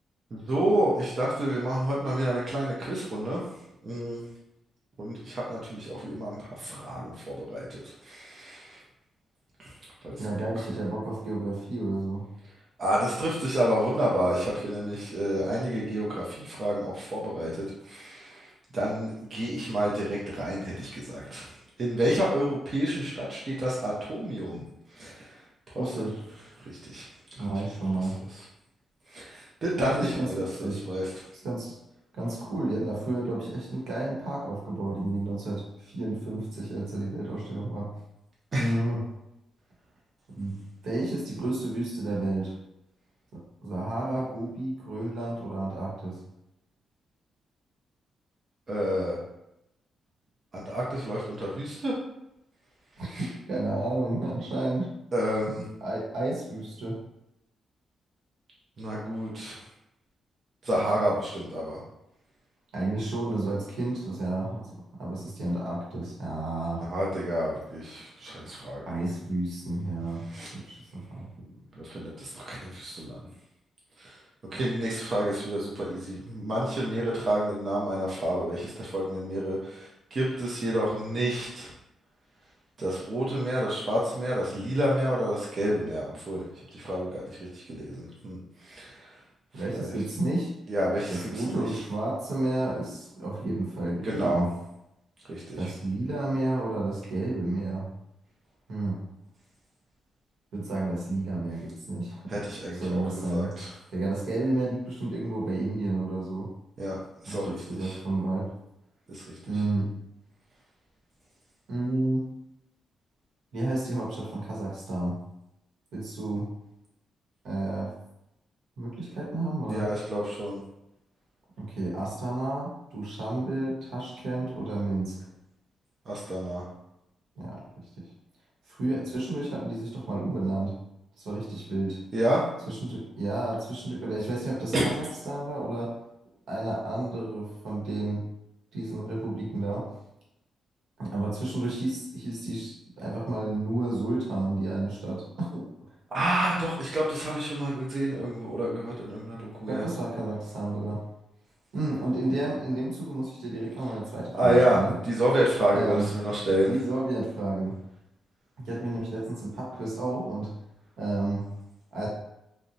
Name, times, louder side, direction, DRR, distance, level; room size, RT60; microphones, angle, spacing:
voice 1, 0.3-3.4 3.8-4.2 5.0-8.8 9.6-9.7 10.0-10.1 12.8-18.4 18.7-21.4 21.8-24.6 25.0-25.2 25.7-25.8 26.7-27.0 29.1-31.0 38.5-38.7 48.7-49.2 50.5-51.9 53.1-53.2 55.1-55.6 58.8-59.6 60.6-61.8 66.9-68.9 70.3-70.5 71.8-73.2 74.0-74.1 74.5-81.7 82.8-86.4 86.7-88.4 88.6-88.9 89.8-89.9 90.7-91.7 94.0-94.4 95.3-95.6 102.3-103.0 103.3-103.7 106.8-107.0 107.2-107.5 107.8-108.0 109.1-109.2 119.7-120.6 126.1-126.6 132.1-132.4 134.7-134.8 146.1-149.8 154.3-154.8 155.1-156.7, right 1 dB, 35° right, -5 dB, 0.5 m, -29 dB
voice 2, 10.2-12.2 25.8-26.2 27.4-28.2 29.8-30.8 31.4-31.8 32.1-37.9 38.5-39.1 40.3-40.6 40.8-42.5 43.3-46.2 53.0-54.9 55.4-57.0 62.7-64.7 65.0-66.8 68.9-71.3 89.5-90.5 91.1-94.5 95.6-97.8 98.7-99.0 100.5-102.4 102.7-103.5 103.9-106.5 107.2-108.5 109.5-109.9 111.7-112.2 113.5-115.2 115.9-116.5 117.4-117.9 118.8-119.9 121.6-125.2 127.4-127.8 128.7-130.7 131.2-132.0 132.7-136.0 136.5-138.2 138.7-139.9 141.0-145.7 149.7-151.0 151.7-155.0 155.7-156.1 156.4-157.7 158.6-160.5 161.0-161.5 161.9-162.1, right 2 dB, 75° right, -4 dB, 0.9 m, -31 dB
2.7 x 2.1 x 2.6 m, 0.86 s
cardioid pair, 140°, 0 cm